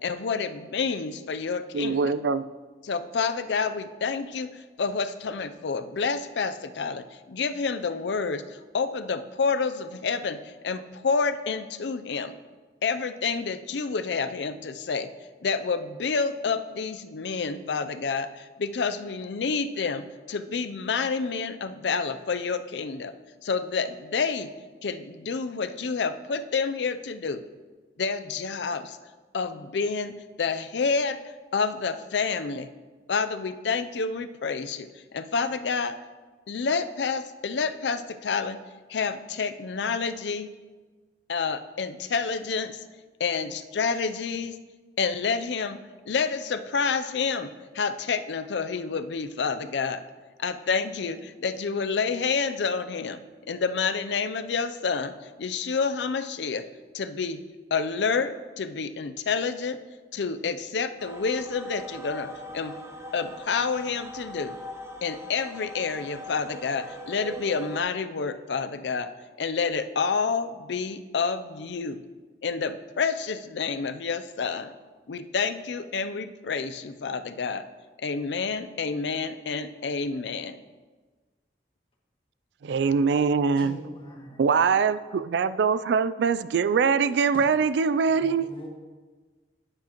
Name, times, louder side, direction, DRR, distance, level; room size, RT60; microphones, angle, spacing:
voice 1, 0.0-2.1 2.8-12.3 12.8-15.1 15.4-23.1 23.4-24.5 24.8-27.4 28.0-29.0 29.3-30.1 30.4-32.7 33.1-36.0 36.5-38.6 38.9-40.5 41.3-42.8 43.2-44.6 45.0-45.8 46.1-50.0 50.4-53.2 53.5-56.7 56.9-57.4 57.7-59.8 60.1-62.7 63.1-64.5 65.0-69.1 69.4-72.0 72.4-74.7 75.1-77.7 78.0-80.6, left 5 dB, 75° left, 11 dB, 0.5 m, -29 dB
voice 2, 1.7-2.5 82.6-83.8 84.4-88.5, right 5 dB, 70° right, 15 dB, 0.3 m, -23 dB
sound 1, 61.0-67.8, equal, 15° right, 0.7 m, -40 dB
voice 3, 83.6-84.4 87.3-87.5 88.1-88.7, equal, 30° left, 0 dB, 1.5 m, -43 dB
10.5 x 9.8 x 3.0 m, 1.3 s
head